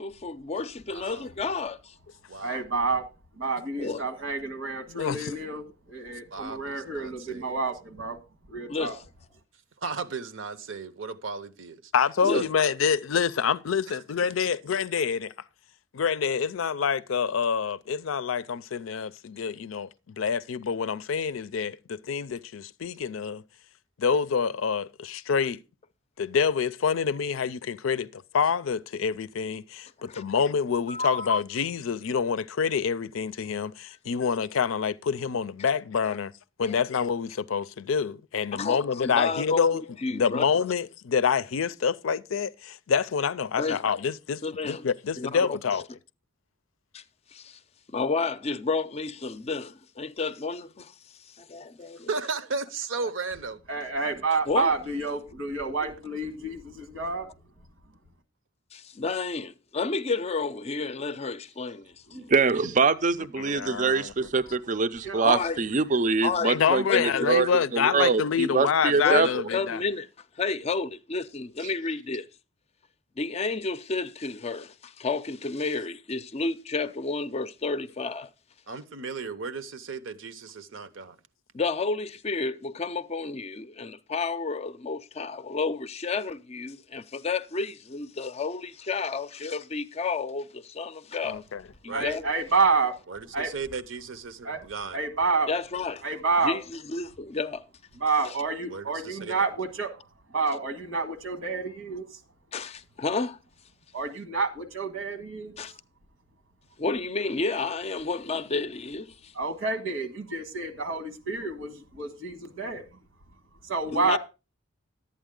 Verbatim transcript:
for worshiping other gods. Wow. Hey, Bob. Bob, you need to stop hanging around Trinity and them and come around here a little bit more often, bro. Real talk. Bob is not saved. What a polytheist. I told listen. you, man. That, listen, I'm listen, granddad, granddad, granddad. It's not like uh, uh, it's not like I'm sitting there, good, you know, blasting you. But what I'm saying is that the things that you're speaking of, those are uh straight. The devil. It's funny to me how you can credit the Father to everything, but the moment where we talk about Jesus, you don't want to credit everything to him. You want to kind of like put him on the back burner when that's not what we're supposed to do. And the moment that I hear those, the moment that I hear stuff like that, that's when I know. I say, "Oh, this, this, this, this, this the devil talking." My wife just brought me some dinner. Ain't that wonderful? It's so random. Hey, hey Bob, Bob, do your do your wife believe Jesus is God? Diane, let me get her over here and let her explain this. Damn, Bob doesn't believe the very specific religious yeah, philosophy right. you believe. Right. Much Don't like the majority of the I like to lead the wise out of it. A minute. Hey, hold it. Listen, let me read this. The angel said to her, talking to Mary, it's Luke chapter one, verse thirty-five. I'm familiar. Where does it say that Jesus is not God? The Holy Spirit will come upon you, and the power of the Most High will overshadow you, and for that reason, the Holy Child shall be called the Son of God. Okay. Right. Hey, Bob. Where does it hey, say that Jesus isn't hey, God? Hey, Bob. That's right. Hey, Bob. Jesus isn't God. Bob, are you are you not that? what your Bob? Are you not what your daddy is? Huh? Are you not what your daddy is? What do you mean? Yeah, I am what my daddy is. Okay, then you just said the Holy Spirit was was Jesus' daddy. So why?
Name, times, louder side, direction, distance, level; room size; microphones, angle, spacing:
voice 1, 0.0-1.9 3.8-4.0 8.7-9.0 12.2-12.4 30.1-30.2 30.9-31.3 36.0-36.2 36.6-36.8 38.5-40.4 43.6-43.8 44.4-44.9 45.2-45.6 46.9-47.0 47.3-47.6 47.9-50.9 51.3-52.1 54.5-54.7 58.7-62.3 65.2-65.6 66.2-67.3 69.0-70.1 70.4-72.3 73.2-78.3 81.5-91.4 91.8-92.2 95.5-96.0 96.4-97.6 98.2-98.3 102.5-103.4 105.6-105.7 106.8-109.3 113.9-114.2, left 4 dB, 30° left, 0.5 m, -31 dB
voice 2, 0.9-1.3 2.3-2.6 6.3-7.6 9.8-11.9 12.3-12.5 13.9-14.0 52.1-53.6 78.7-81.2 91.8-92.1 93.1-95.0 98.7-99.5, right 4 dB, 75° right, 0.8 m, -35 dB
voice 3, 2.4-3.0 3.4-8.2 8.5-9.0 53.7-57.3 62.1-62.2 65.0-65.3 91.9-92.9 93.3-93.5 94.4-94.6 94.9-95.5 96.0-96.6 98.0-100.0 100.3-102.0 103.9-105.6 109.3-112.8 113.6-114.2, right 4 dB, 90° right, 1.6 m, -29 dB
voice 4, 4.9-5.3 11.9-15.3 15.9-23.4 24.0-25.6 26.2-36.3 36.6-39.8 40.1-45.8 63.4-64.1 66.5-69.8 91.2-91.6, left 6 dB, 80° left, 0.5 m, -27 dB
voice 5, 62.3-69.3, right 4 dB, 40° right, 0.5 m, -24 dB
11.5 x 8.6 x 3.7 m
head